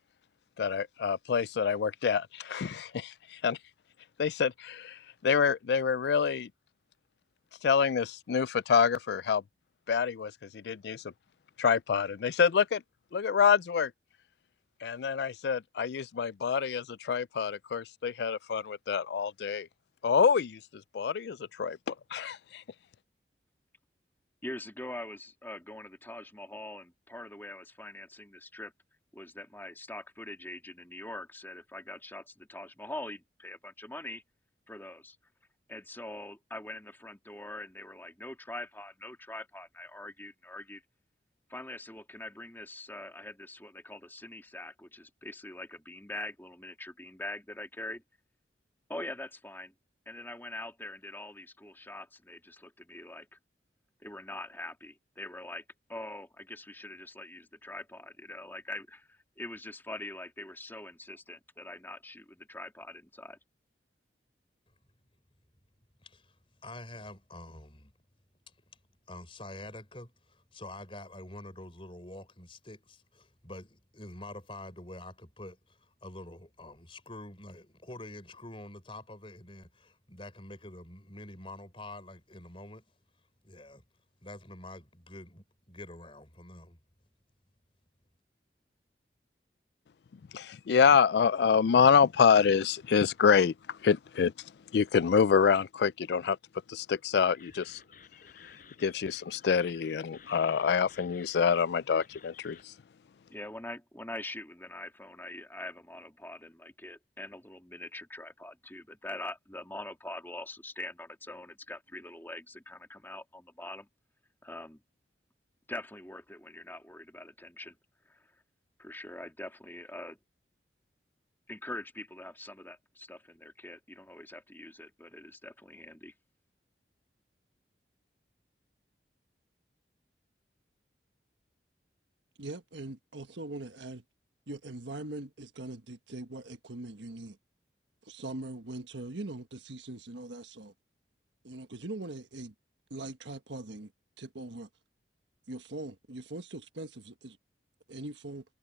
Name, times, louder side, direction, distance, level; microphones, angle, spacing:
voice 1, 0.6-3.6 4.2-6.5 7.6-9.4 9.9-11.0 11.6-12.8 13.1-13.9 14.8-19.7 20.0-20.6 20.9-22.6 90.3-94.3 94.7-96.4 96.7-97.8 98.8-102.7, left 6 dB, 65° left, 0.3 m, -26 dB
voice 2, 24.4-28.7 29.1-34.2 34.7-35.2 35.7-40.8 41.5-48.0 48.9-49.7 50.1-53.3 54.0-55.6 55.9-63.4 103.3-113.9 114.4-114.8 115.7-117.8 118.1-118.3 118.8-120.2 121.5-126.1, left 1 dB, 10° left, 2.9 m, -43 dB
voice 3, 66.0-66.3 66.6-67.9 69.1-82.8 83.4-83.8 84.2-86.8, left 1 dB, 30° left, 4.8 m, -46 dB
sound 1, 97.3-102.6, left 6 dB, 50° left, 4.5 m, -55 dB
voice 4, 132.4-134.0 134.5-137.4 138.0-140.7 141.4-142.5 142.9-143.9 144.2-144.7 145.5-147.4 147.9-148.4, right 2 dB, 85° right, 1.5 m, -41 dB
head